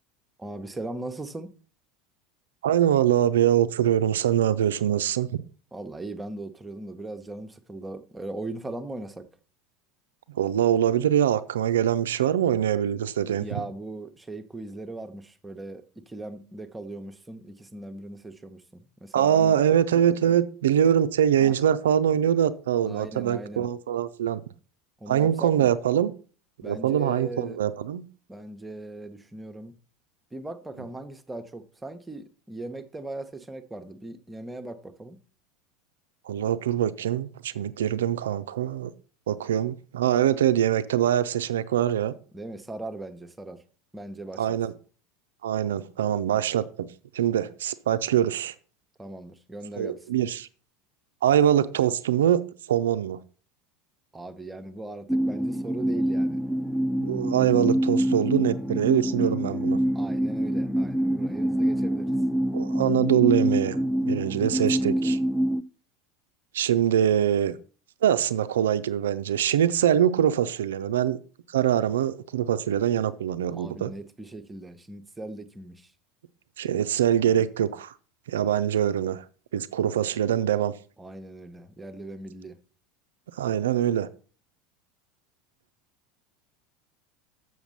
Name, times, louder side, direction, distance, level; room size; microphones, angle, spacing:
voice 1, 0.4-1.5 5.7-9.3 13.2-19.5 21.4-21.5 22.8-23.7 25.0-25.7 26.6-27.6 28.3-29.8 30.3-35.2 42.3-43.6 43.9-44.6 49.0-50.1 54.1-56.4 59.9-62.1 64.6-65.1 73.5-75.9 77.2-77.5 81.0-82.6, right 2 dB, 15° right, 0.8 m, -39 dB
voice 2, 2.6-5.4 10.4-13.6 19.1-24.4 25.1-26.1 26.6-28.1 36.3-38.9 39.3-42.1 44.4-44.7 45.4-46.9 47.1-48.5 49.8-50.5 51.2-53.2 57.0-59.8 62.5-63.8 64.1-65.2 66.5-67.6 68.0-71.2 71.5-73.9 76.6-77.9 78.3-79.2 79.5-80.7 83.3-84.1, right 10 dB, 70° right, 0.4 m, -23 dB
sound 1, 55.1-65.6, right 1 dB, 5° left, 0.4 m, -26 dB
7.1 x 6.2 x 5.4 m
figure-of-eight pair, 75°, 0 cm